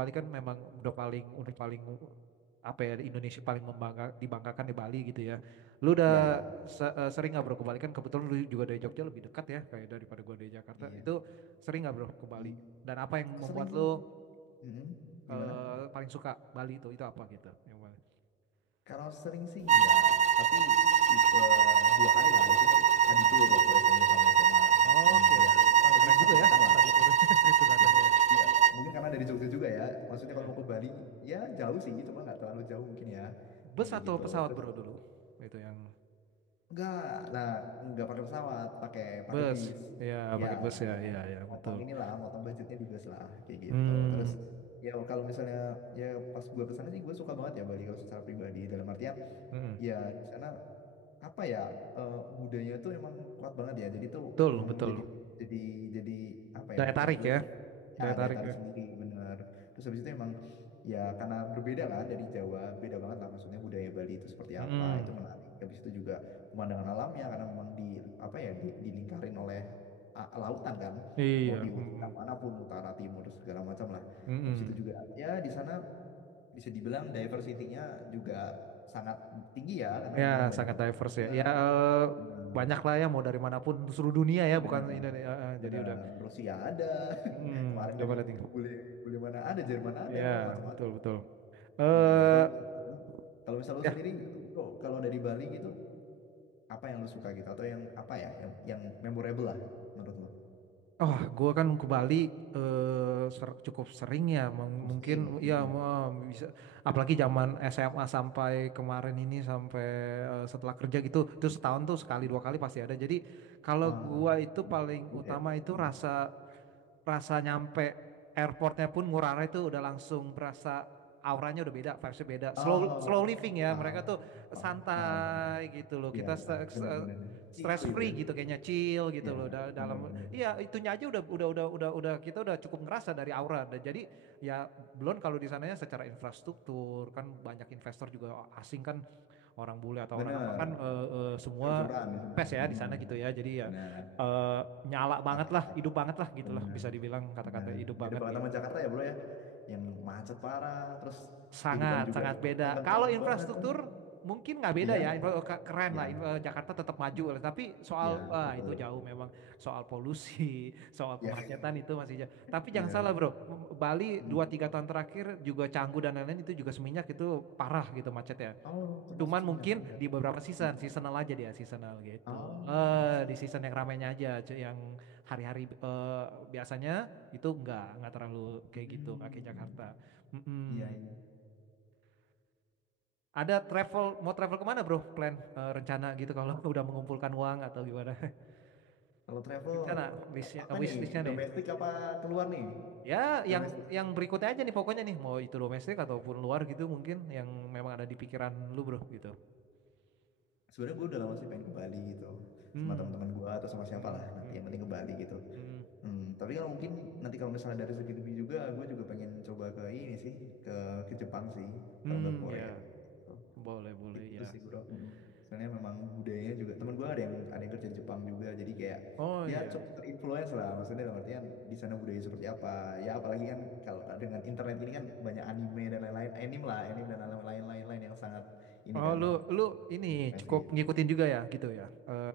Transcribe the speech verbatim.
Bali kan memang udah paling udah paling apa ya, Indonesia paling membangga, dibanggakan di Bali gitu ya. Lu udah yeah. se uh, sering gak bro ke Bali? Kan kebetulan lu juga dari Jogja lebih dekat ya kayak daripada gua dari Jakarta. Yeah. Itu sering gak bro ke Bali? Dan apa yang membuat sering. lu mm-hmm. uh, paling suka Bali itu? Itu apa gitu? Yang Bali? Kalau sering sih enggak, tapi uh, dua kali lah itu tadi tour waktu S M P sama S M A. Oh, oke. Okay. Hmm, keren juga ya tadi tour itu kan. Iya, mungkin karena dari Jogja juga ya. Maksudnya kalau mau ke Bali ya jauh sih, cuma nggak terlalu jauh mungkin ya. Bus atau gitu. Pesawat bro dulu? Itu yang enggak, nah enggak pakai pesawat, pakai bus. Iya, ya, pakai bus ya, iya ya, betul. Inilah, motong budgetnya di bus lah, kayak gitu. Hmm. Terus ya kalau misalnya ya pas gue kesana sih gue suka banget ya Bali kalau secara pribadi, dalam artian hmm. ya di sana apa ya uh, budaya tuh emang kuat banget ya, jadi tuh betul um, betul jadi jadi, jadi apa ya, daya tarik ya, ya daya tarik ya. Sendiri benar. Terus habis itu emang ya karena berbeda kan dari Jawa, beda banget lah maksudnya budaya Bali itu seperti apa, hmm. itu menarik. Habis itu juga pemandangan alamnya karena memang di apa ya di, dilingkarin oleh a, lautan kan, iya. Mau di utara manapun, utara timur segala macam lah. Mm-hmm. Habis itu juga ya di sana bisa dibilang diversity-nya juga sangat tinggi ya. Ya sangat diverse ya. Ya uh, banyak lah ya, mau dari manapun seluruh dunia ya, bukan hmm. Indonesia. Uh, jadi nah, udah. Rusia ada. Hmm, kemarin udah pada tinggi. Boleh boleh mana ada, Jerman ada. Ya betul betul. Uh, kalau misalnya ya. sendiri, bro, kalau dari Bali gitu, apa yang lu suka gitu atau yang apa ya, yang, yang memorable lah menurut lu? Oh, gue kan ke Bali uh, ser- cukup sering ya, M- mungkin ya uh, bisa, apalagi zaman S M A sampai kemarin ini sampai uh, setelah kerja gitu, itu setahun tuh sekali dua kali pasti ada. Jadi kalau hmm. gue itu paling yeah. utama itu rasa rasa nyampe airportnya pun Ngurah Rai itu udah langsung berasa auranya udah beda, vibesnya beda. Slow oh, slow living ya, oh, mereka tuh santai oh, gitu loh. Kita yeah, st- st- stress free gitu, kayaknya chill gitu yeah, loh. Da- dalam, iya itunya aja udah udah udah udah udah kita udah cukup ngerasa dari aura. Dan jadi ya belum kalau di sananya secara infrastruktur kan banyak investor juga asing kan, orang bule atau Bener. orang apa kan uh, uh, semua pes ya di sana gitu ya. Jadi ya uh, nyala banget lah, hidup banget lah gitulah, bisa dibilang kata-kata Bener. hidup banget. Kalau sama Jakarta ya bro ya, yang macet parah, terus sangat sangat beda. Kalau infrastruktur kan mungkin nggak beda yeah. ya, keren yeah. lah Jakarta tetap maju, tapi soal yeah, ah, itu jauh memang, soal polusi, soal kemacetan yeah. itu masih jauh. Tapi jangan yeah. salah bro, Bali dua tiga tahun terakhir juga Canggu dan lain-lain itu juga Seminyak itu parah gitu macetnya. Oh, cuman mungkin ya. di beberapa season, seasonal aja dia, seasonal gitu. Oh. Uh, di season yang ramainya aja, yang hari-hari uh, biasanya itu enggak enggak terlalu kayak gitu hmm. kayak Jakarta. Iya iya. Ada travel, mau travel kemana bro? Plan uh, rencana gitu kalau udah mengumpulkan uang atau gimana? Kalau travel rencana listnya, wish listnya nih. Domestik apa keluar nih? Ya domestik. yang yang berikutnya aja nih pokoknya nih, mau itu domestik ataupun luar gitu mungkin yang memang ada di pikiran lu bro gitu. Sebenarnya gue udah lama sih pengen ke Bali gitu, sama hmm. teman-teman gue atau sama siapa lah nanti, yang penting ke Bali gitu. Hmm. Hmm, tapi kalau mungkin nanti kalau misalnya dari segi lebih juga, gue juga pengen coba ke ini sih, ke ke Jepang sih, kalau nggak hmm, Korea. Yeah. Boleh boleh gitu ya. Sih bro. Hmm. Soalnya memang budayanya juga, teman gue ada yang ada yang kerja di Jepang juga, jadi kayak oh, ya iya. cukup terinfluence lah, maksudnya dalam artian di sana budaya seperti apa. Ya apalagi kan kalau dengan internet ini kan banyak anime dan lain-lain, anime lah, anime dan lain-lain lain yang sangat ini. Oh kan, lu lu ini cukup ngikutin juga ya gitu ya. Uh,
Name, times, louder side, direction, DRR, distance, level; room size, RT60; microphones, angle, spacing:
voice 1, 0.0-2.1 2.6-5.4 5.8-6.4 6.7-11.3 11.7-12.5 12.8-14.0 15.3-17.9 24.8-26.5 27.0-28.2 30.4-30.5 33.7-35.0 35.4-35.9 39.3-39.7 40.0-41.8 43.7-44.3 49.5-49.8 54.4-55.0 56.8-57.4 58.0-58.5 64.6-65.1 71.2-72.1 74.3-74.8 80.1-82.2 82.5-86.0 87.4-88.4 90.1-91.2 91.8-92.5 93.8-93.9 101.0-116.3 117.1-118.0 118.4-120.8 121.2-124.2 124.6-127.1 127.6-134.1 134.4-134.7 134.9-139.0 139.6-141.9 142.4-143.7 144.2-148.4 151.5-153.9 154.2-162.3 162.5-168.5 169.2-175.0 175.3-177.1 177.4-179.9 180.3-181.0 183.3-188.3 189.9-191.4 193.0-199.4 202.7-203.1 204.1-204.2 205.6-205.8 212.0-212.8 213.6-214.5 219.2-219.7 228.9-232.3, right 13 dB, 90° right, 17 dB, 0.7 m, -34 dB
voice 2, 6.1-6.4 10.8-11.1 12.4-12.6 13.3-13.9 14.6-15.0 15.3-15.7 18.9-20.8 21.1-26.8 27.8-28.0 28.3-33.4 33.8-34.4 36.7-39.7 40.3-41.2 41.5-44.3 44.8-49.3 49.8-50.7 51.2-55.0 55.4-57.4 58.0-60.6 60.8-65.3 65.6-69.8 70.1-71.0 71.4-75.9 76.5-78.6 78.9-80.8 81.2-81.6 82.2-82.7 84.6-85.0 85.6-90.8 91.9-92.5 92.9-93.0 93.5-95.8 96.7-99.7 99.9-100.3 104.8-105.7 113.8-114.3 114.6-114.7 115.1-115.4 115.7-115.9 122.6-123.1 123.7-124.1 124.5-125.5 126.1-128.2 129.2-130.4 140.1-140.7 141.6-143.0 143.6-144.1 145.3-145.7 146.4-146.9 147.4-149.3 149.7-151.3 151.7-152.3 152.6-153.8 154.8-155.1 155.9-156.2 157.1-157.2 158.0-158.8 161.2-161.5 162.7-163.1 164.2-164.4 168.6-169.8 170.6-170.9 172.3-173.3 178.7-179.8 180.7-181.1 189.3-190.0 190.6-192.8 193.5-193.7 200.7-202.5 202.8-205.6 206.0-212.7 213.3-213.4 214.4-215.2 215.5-219.1 219.4-229.3 230.1-230.7, left 7 dB, 75° left, 4 dB, 2.6 m, -40 dB
sound 1, 19.7-28.8, right 9 dB, 40° right, 0.5 m, -23 dB
28.0 x 25.5 x 7.0 m, 2.6 s
cardioid pair, 85°, 18 cm